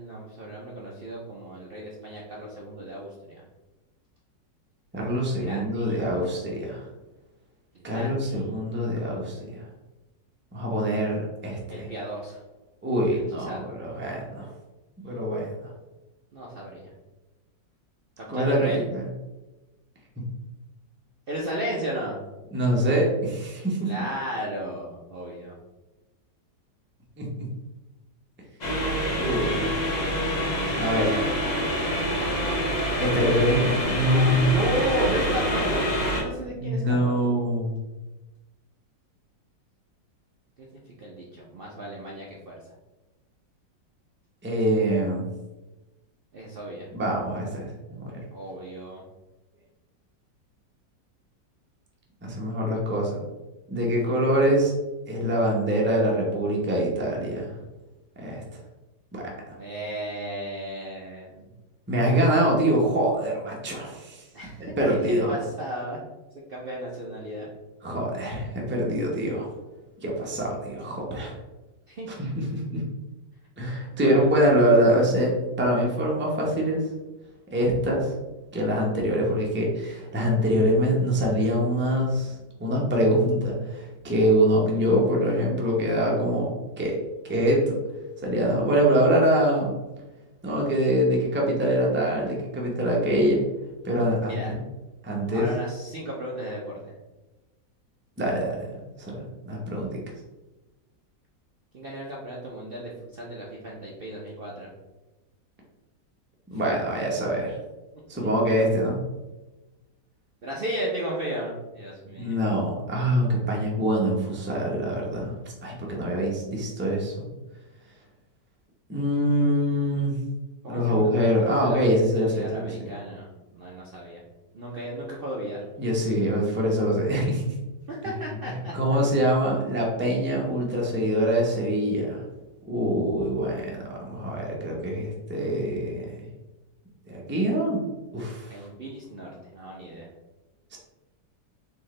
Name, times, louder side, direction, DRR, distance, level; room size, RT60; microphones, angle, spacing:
voice 1, 0.0-3.4 5.3-6.0 7.7-8.4 11.7-12.4 13.1-13.7 16.3-16.9 18.2-18.8 21.3-22.2 23.8-25.6 31.8-32.5 34.4-37.4 40.6-40.7 41.0-42.6 46.3-46.9 48.3-49.0 54.1-54.3 59.6-61.5 64.3-66.0 66.5-67.5 71.9-72.1 73.9-74.3 94.3-94.6 95.3-97.0 101.7-104.7 107.2-107.3 108.2-108.5 110.4-112.4 120.6-124.2 124.5-125.6 127.9-129.0 138.5-140.1, right 1 dB, 85° right, -4 dB, 0.5 m, -34 dB
voice 2, 4.9-6.8 7.8-9.6 10.5-11.9 12.8-14.5 15.0-15.5 18.3-19.0 22.5-23.9 27.2-27.3 29.2-29.6 30.7-31.2 33.0-34.6 36.5-37.7 44.4-45.3 46.9-48.2 52.2-53.2 53.7-54.7 55.1-57.5 58.2-58.4 59.1-59.3 61.9-64.2 64.6-65.4 67.8-69.5 70.0-71.3 72.2-72.8 73.6-76.8 77.5-78.1 78.5-86.5 86.8-87.0 87.3-87.7 88.2-89.7 90.4-93.4 93.8-94.6 95.0-95.5 98.2-100.0 106.5-107.6 108.1-109.0 112.2-115.3 115.6-117.3 118.9-120.2 120.7-122.9 125.8-127.5 128.7-132.2 132.7-136.0 137.1-137.8 138.1-138.6 140.7-140.8, equal, 15° right, -2 dB, 0.4 m, -24 dB
sound 1, 28.6-36.2, equal, 50° left, 0.5 m, -26 dB
4.5 x 3.6 x 3.1 m, 1.1 s
omnidirectional pair, 2.0 m